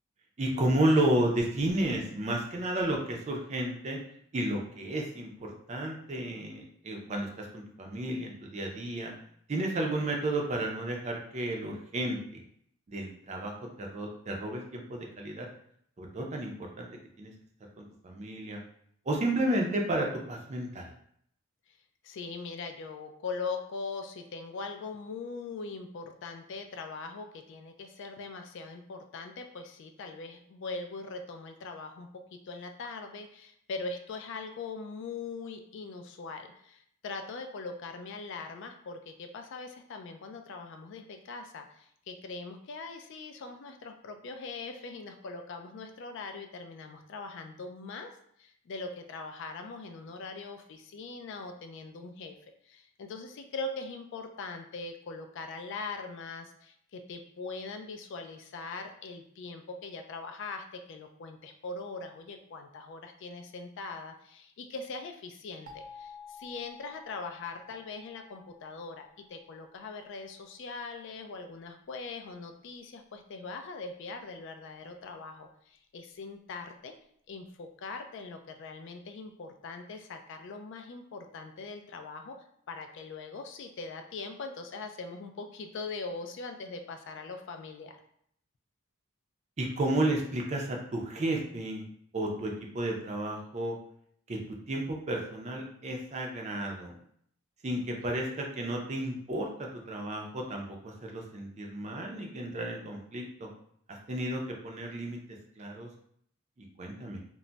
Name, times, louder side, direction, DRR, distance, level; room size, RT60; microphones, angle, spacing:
voice 1, 0.4-4.0 4.3-9.1 9.5-12.4 12.9-15.5 16.0-16.9 17.2-17.3 17.8-18.6 19.1-20.9 89.6-91.8 92.1-93.8 94.3-94.4 94.7-97.0 97.6-103.5 104.1-105.2 105.6-105.9 106.6-107.2, right 1 dB, 30° right, 1 dB, 0.4 m, -32 dB
voice 2, 22.0-48.1 48.4-52.3 52.6-76.9 77.3-82.4 82.7-88.0, left 3 dB, 55° left, 5 dB, 0.3 m, -41 dB
sound 1, 65.7-70.4, left 5 dB, 90° right, 0.5 m, -52 dB
2.2 x 2.0 x 3.8 m, 0.68 s
head